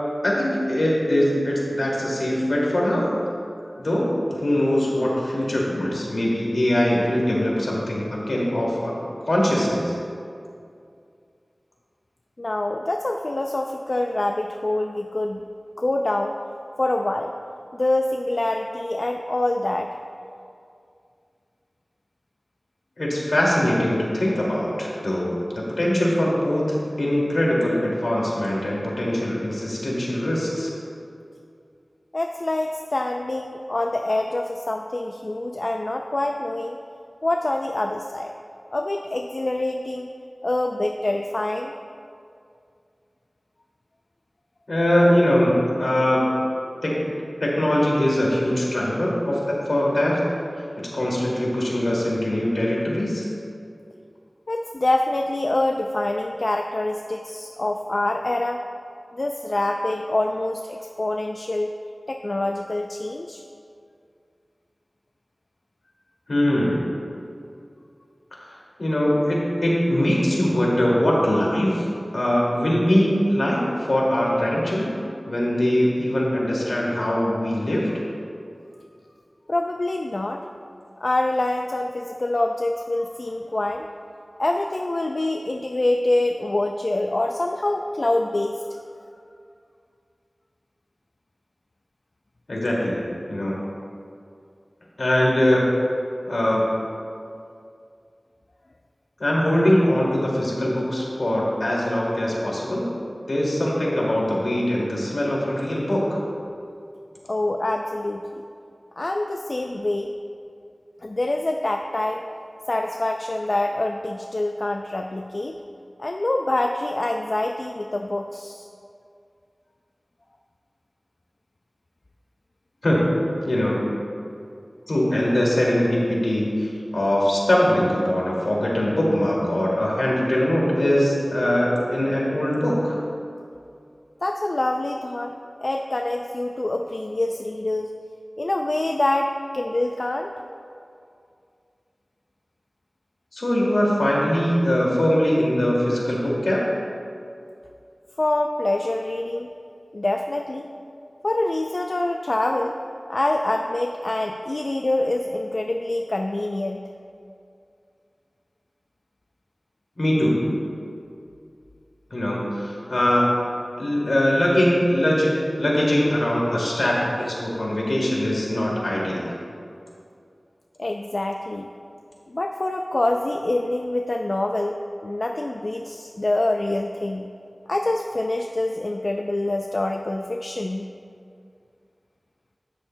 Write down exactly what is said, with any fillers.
I think it is it's that's a safe bet for now. Though who knows what the future holds? Maybe A I will develop something akin of a consciousness. Now, that's a philosophical rabbit hole we could go down for a while. The singularity and all that. It's fascinating to think about, though, the potential for both incredible advancement and potential existential risks. It's like standing on the edge of something huge and not quite knowing what's on the other side. A bit exhilarating, a bit terrifying. Uh, you know, uh, tech technology is a huge driver of that for that. It's constantly pushing us into new territories. It's definitely a defining characteristics of our era. This rapid, almost exponential technological change. Hmm. You know, it it makes you wonder what life uh, will be like for our grandchildren when they even understand how we lived. Probably not. Our reliance on physical objects will seem quiet. Everything will be integrated, virtual, or somehow cloud based. Exactly. You know, and uh, uh, I'm holding on to the physical books for as long as possible. There's something about the weight and the smell of a real book. Oh, absolutely. I'm the same way. There is a tactile satisfaction that a digital can't replicate, and no battery anxiety with the books. you know, True, and the serendipity of stumbling upon a forgotten bookmark or a handwritten note is uh, in an old book. That's a lovely thought. It connects you to a previous readers in a way that Kindle can't. So you are finally uh, firmly in the physical book camp. For pleasure reading, definitely. For a research or a travel, I'll admit an e-reader is incredibly convenient. Me too. You know, uh, l- uh, lugging, lug- luggaging around a stacked textbook on vacation is not ideal. Exactly. But for a cozy evening with a novel, nothing beats the real thing. I just finished this incredible historical fiction.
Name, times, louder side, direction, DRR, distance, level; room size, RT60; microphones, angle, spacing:
voice 1, 0.2-3.1 3.8-9.0 9.3-9.9 23.0-30.7 44.7-46.3 46.8-47.1 47.4-49.4 49.7-50.2 50.8-53.3 66.3-66.8 68.8-71.8 72.1-74.9 75.3-77.8 92.5-93.6 95.0-95.7 96.3-96.8 99.2-102.9 103.3-106.2 122.8-123.2 123.4-123.9 124.9-133.0 143.3-146.7 160.0-160.6 162.1-163.3 163.8-169.3, left 1 dB, 80° left, -4 dB, 2.2 m, -22 dB
voice 2, 12.4-15.4 15.8-16.4 16.8-17.3 17.7-19.9 32.1-36.8 37.2-38.3 38.7-40.1 40.4-41.7 54.5-58.6 59.1-61.7 62.1-63.4 79.5-80.5 81.0-83.9 84.4-88.8 107.3-108.4 109.0-110.2 111.0-112.3 112.7-115.6 116.0-118.7 134.2-135.3 135.6-137.9 138.4-140.3 148.2-149.5 149.9-150.7 151.2-152.8 153.1-156.8 170.8-171.7 172.3-177.3 177.7-180.9, left 2 dB, 60° left, 3 dB, 0.4 m, -25 dB
13.0 x 10.0 x 2.2 m, 2.4 s
wide cardioid pair, 50°, 0 cm